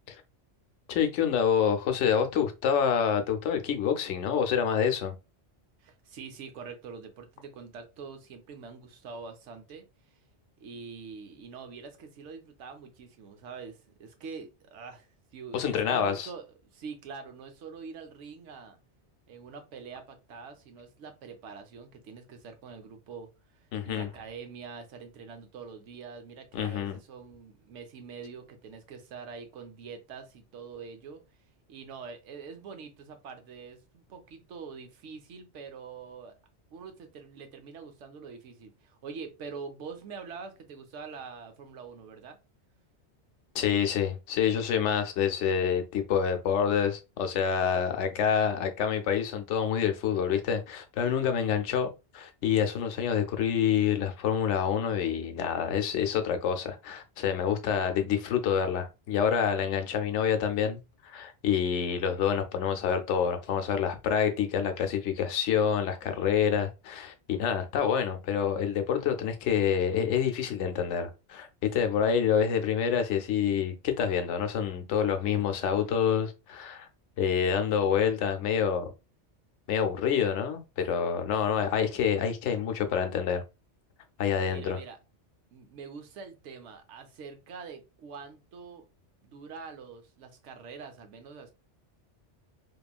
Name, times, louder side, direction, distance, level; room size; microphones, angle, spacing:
voice 1, 0.9-5.2 15.5-16.3 23.7-24.1 26.5-27.0 43.5-76.9 77.2-78.9 79.7-83.4 84.2-84.8, left 7 dB, 80° left, 0.9 m, -27 dB
voice 2, 5.8-9.8 10.6-16.5 16.7-18.8 19.3-31.2 31.7-36.3 36.7-42.4 84.5-85.0 85.5-88.8 89.2-91.5, right 5 dB, 90° right, 1.0 m, -44 dB
2.9 x 2.3 x 2.3 m
omnidirectional pair, 1.2 m